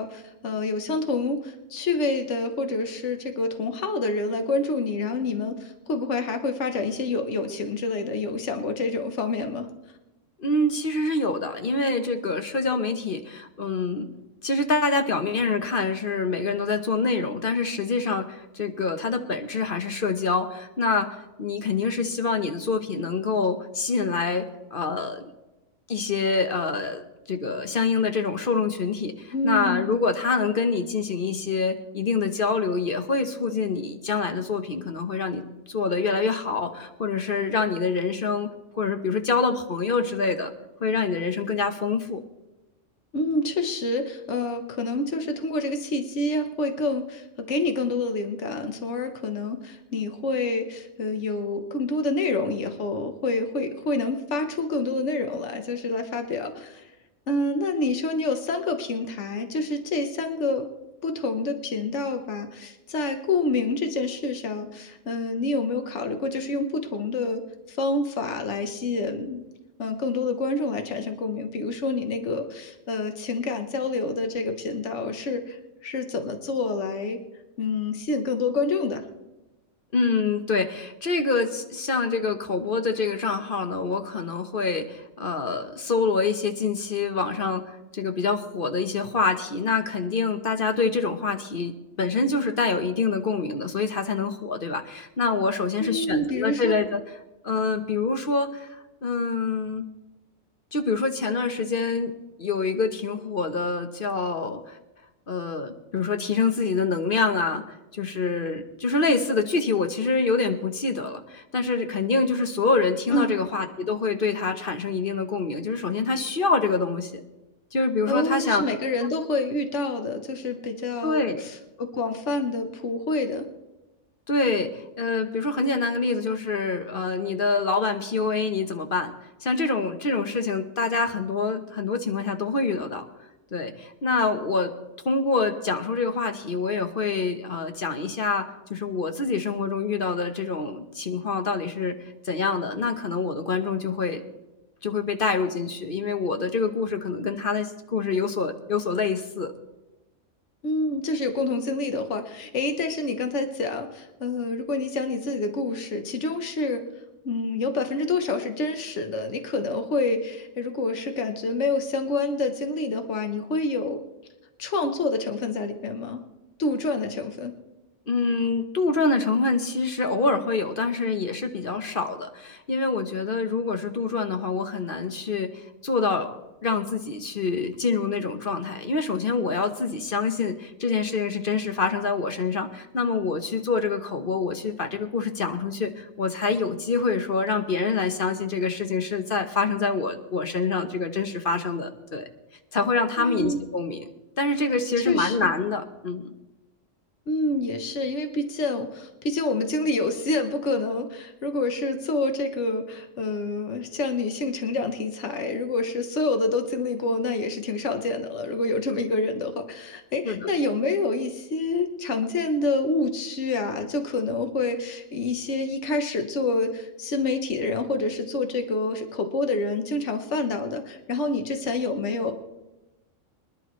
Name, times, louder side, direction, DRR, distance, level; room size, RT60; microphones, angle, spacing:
voice 1, 0.0-9.7 29.3-29.9 43.1-56.8 57.3-60.7 61.0-67.4 67.7-69.4 69.8-75.6 75.8-77.2 77.6-79.0 95.8-96.8 113.1-113.3 118.1-123.5 150.6-156.8 157.2-164.0 164.6-166.2 166.6-167.5 193.2-193.6 195.0-195.5 197.3-222.3, left 3 dB, 65° left, 6 dB, 1.4 m, -27 dB
voice 2, 10.4-14.0 14.4-24.4 24.7-25.2 25.9-35.4 35.7-38.5 38.7-40.5 40.8-42.2 79.9-87.6 87.9-97.0 97.4-99.8 100.7-102.1 102.4-104.8 105.3-107.6 107.9-117.2 117.7-118.6 121.0-121.4 124.3-129.1 129.4-133.0 133.5-134.7 135.0-142.0 142.2-144.2 144.8-149.5 168.1-176.3 176.6-192.3 192.7-194.0 194.4-196.3 210.2-210.5, left 4 dB, 45° left, 7 dB, 1.2 m, -26 dB
24.5 x 11.0 x 3.2 m, 1.0 s
omnidirectional pair, 1.3 m